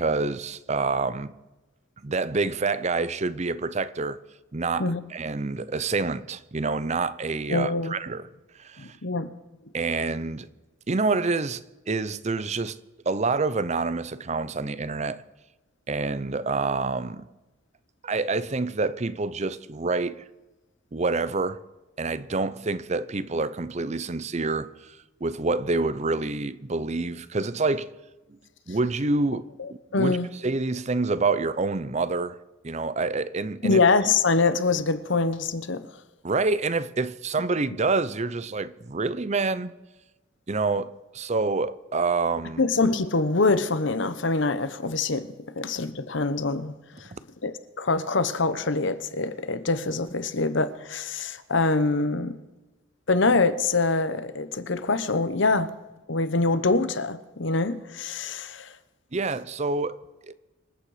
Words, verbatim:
because um, that big fat guy should be a protector, not mm-hmm. an assailant, you know, not a uh, mm-hmm. predator. Yeah. And you know what it is, is there's just a lot of anonymous accounts on the internet. And um, I, I think that people just write whatever. And I don't think that people are completely sincere with what they would really believe. Because it's like, would you mm. would you say these things about your own mother? You know, I, and, and yes, if, I know it's always a good point, isn't it? Right. And if, if somebody does, you're just like, really, man? You know, so um, I think some people would, funnily enough. I mean, I obviously it, it sort of depends on it's cross cross culturally. It's it, it differs obviously, but um, but no, it's a it's a good question. Or yeah, or even your daughter, you know. Yeah. So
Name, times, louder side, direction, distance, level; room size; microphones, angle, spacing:
voice 1, 0.0-1.3 2.0-4.2 4.5-8.2 8.6-9.0 9.7-10.5 10.9-12.8 13.1-15.2 15.9-17.3 18.0-20.2 20.9-21.6 22.0-27.9 28.7-30.2 30.4-32.4 32.6-33.8 36.2-39.7 40.5-42.6 47.1-47.2 59.1-60.0 60.2-60.3, right 3 dB, 35° right, 0.6 m, -27 dB
voice 2, 7.5-7.9 8.8-9.3 29.6-30.3 33.6-35.9 42.6-45.3 45.5-46.7 47.4-52.4 53.1-55.7 56.1-58.7, left 3 dB, 60° left, 1.0 m, -24 dB
26.0 x 9.0 x 4.9 m
head